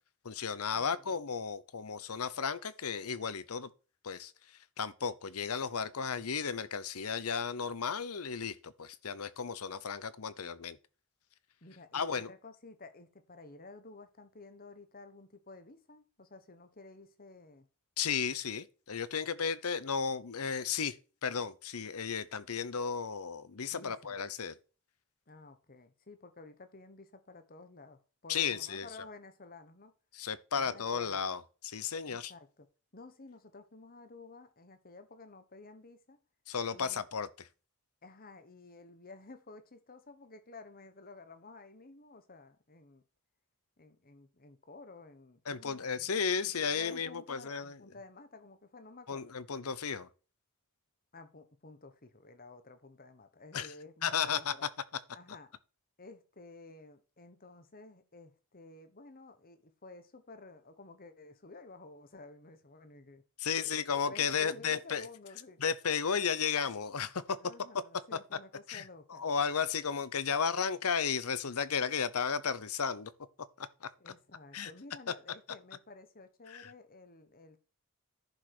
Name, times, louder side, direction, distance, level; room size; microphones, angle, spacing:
voice 1, 0.2-3.7 4.0-4.3 4.8-10.8 11.9-12.3 18.0-21.0 21.2-24.5 28.3-28.9 30.1-32.3 36.5-37.3 45.5-47.8 49.1-50.1 53.5-53.7 54.0-54.5 63.4-65.1 65.6-67.4 68.1-68.2 68.7-68.8 69.1-73.1 73.6-73.9 74.5-74.7 76.5-76.7, left 6 dB, 80° left, 0.8 m, -34 dB
voice 2, 0.8-1.2 11.6-17.7 23.7-24.2 25.3-29.9 30.5-31.2 32.1-32.7 32.9-36.2 36.7-37.0 38.0-43.0 43.8-46.1 46.4-49.3 51.1-54.7 55.1-55.5 56.0-63.2 63.6-65.6 67.4-69.2 74.0-77.6, left 3 dB, 40° left, 1.3 m, -53 dB
10.5 x 5.1 x 6.1 m
head